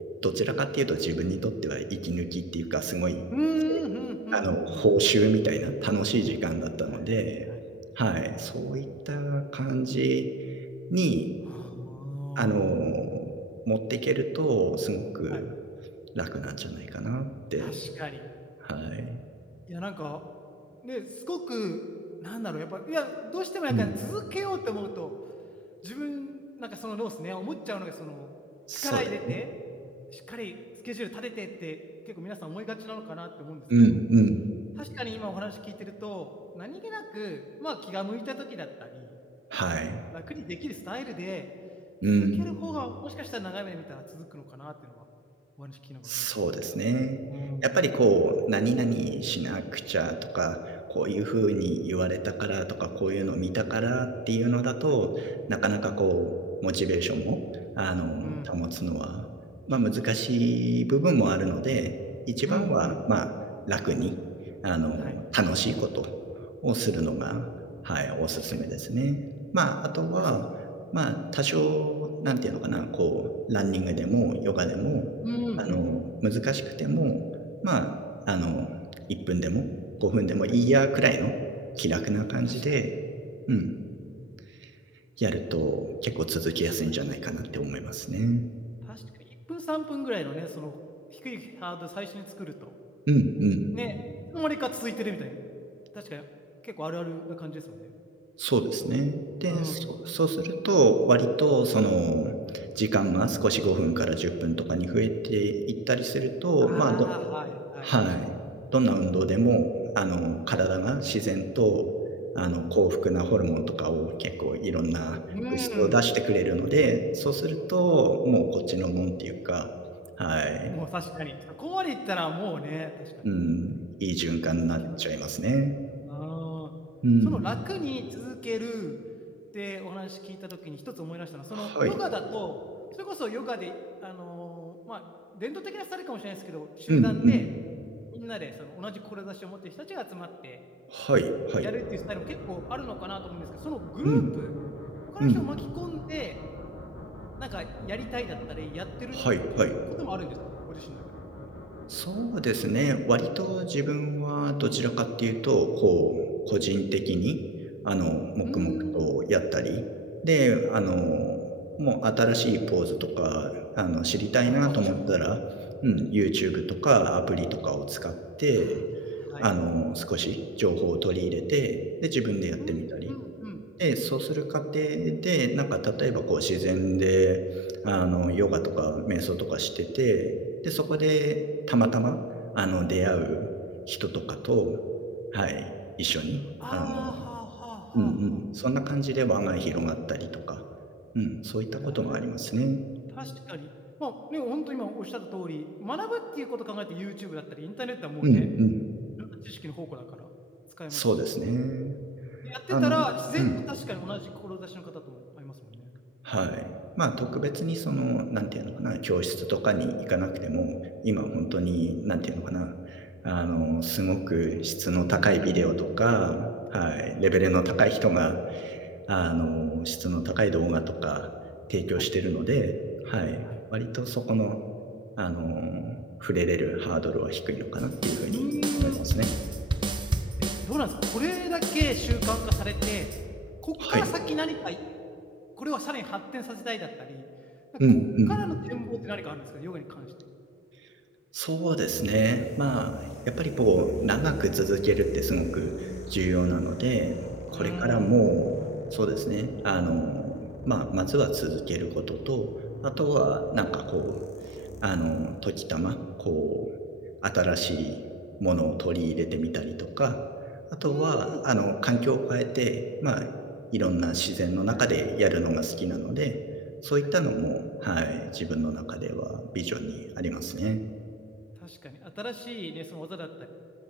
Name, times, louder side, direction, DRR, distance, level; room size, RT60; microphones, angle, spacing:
voice 1, 0.2-3.2 3.7-3.8 4.3-7.5 8.0-10.3 10.9-11.3 12.4-13.3 13.7-15.5 16.1-17.8 18.6-19.2 23.7-23.9 28.7-29.4 33.7-34.4 39.5-40.0 42.0-42.5 46.0-47.2 47.6-56.4 56.6-57.4 57.8-59.3 59.7-62.0 62.3-63.3 63.7-64.2 64.6-66.1 66.6-67.5 67.8-69.2 69.5-70.5 70.9-75.1 75.6-77.2 77.6-77.9 78.3-78.7 79.1-79.7 80.0-81.4 81.8-83.0 83.5-83.8 85.2-88.4 93.1-93.7 98.4-107.1 107.8-108.4 108.7-111.9 112.3-115.2 115.5-119.7 120.2-120.7 123.2-125.8 127.0-127.5 131.5-132.0 136.9-137.4 140.9-141.7 144.0-144.3 145.2-145.5 149.1-149.8 151.9-157.4 157.8-159.9 160.2-161.5 161.8-165.4 165.8-168.8 169.4-173.1 173.8-177.4 177.8-180.3 180.6-181.4 181.7-182.2 182.5-183.5 183.9-184.8 185.3-185.7 186.0-187.2 187.9-190.6 191.1-192.8 198.2-198.8 200.9-202.0 202.7-203.0 203.4-203.5 206.2-206.7 207.0-218.8 219.1-221.3 221.7-222.8 223.0-224.6 225.2-228.4 228.8-229.3 233.8-234.1 237.8-238.4 241.3-243.0 243.3-247.2 247.5-248.6 248.9-250.4 250.7-252.5 252.8-254.2 254.8-256.7 257.2-258.0 258.4-260.2 260.8-263.3 263.7-266.4 266.8-270.8, right 3 dB, 70° right, 11 dB, 0.7 m, -26 dB
voice 2, 3.3-4.8 6.9-7.1 7.5-7.6 11.5-12.8 15.3-15.4 17.6-18.3 19.7-20.2 20.8-21.8 22.2-25.1 25.8-28.3 28.7-29.6 30.1-30.5 30.8-31.8 32.1-33.6 34.8-39.1 40.1-41.5 42.2-45.1 45.6-46.4 47.3-47.8 54.9-55.0 58.2-58.5 62.5-63.0 65.0-65.2 68.3-68.6 70.2-70.3 75.2-76.0 82.4-82.9 86.6-86.7 88.9-90.8 91.1-92.7 93.7-93.9 94.3-95.4 95.9-96.2 96.6-97.9 99.5-99.9 106.6-107.9 112.5-112.8 115.3-116.0 120.7-123.3 124.7-125.0 126.0-126.7 127.3-129.0 129.5-132.6 133.0-133.7 134.0-135.0 135.3-137.4 138.1-140.6 141.6-144.5 145.1-146.4 147.4-149.2 149.5-150.4 150.7-151.0 151.4-151.5 158.4-159.1 164.4-165.1 168.6-168.8 169.2-169.5 172.6-172.8 173.1-173.6 186.6-188.4 191.7-192.2 193.2-193.7 194.0-198.5 199.2-200.3 200.8-201.1 202.4-206.0 207.2-207.3 215.0-215.9 217.0-217.2 222.0-222.1 223.4-223.6 228.3-229.0 230.4-233.1 233.6-234.8 235.6-237.3 238.3-240.1 247.5-248.2 260.8-261.4 264.7-264.8 267.0-267.1 271.6-273.5, equal, 5° left, 6 dB, 0.8 m, -35 dB
sound 1, 141.7-153.4, left 1 dB, 75° left, 2.3 m, -43 dB
sound 2, 227.8-233.2, right 2 dB, 25° right, 0.6 m, -29 dB
sound 3, 241.8-255.4, left 1 dB, 35° left, 1.1 m, -42 dB
15.5 x 13.5 x 6.4 m, 2.9 s
head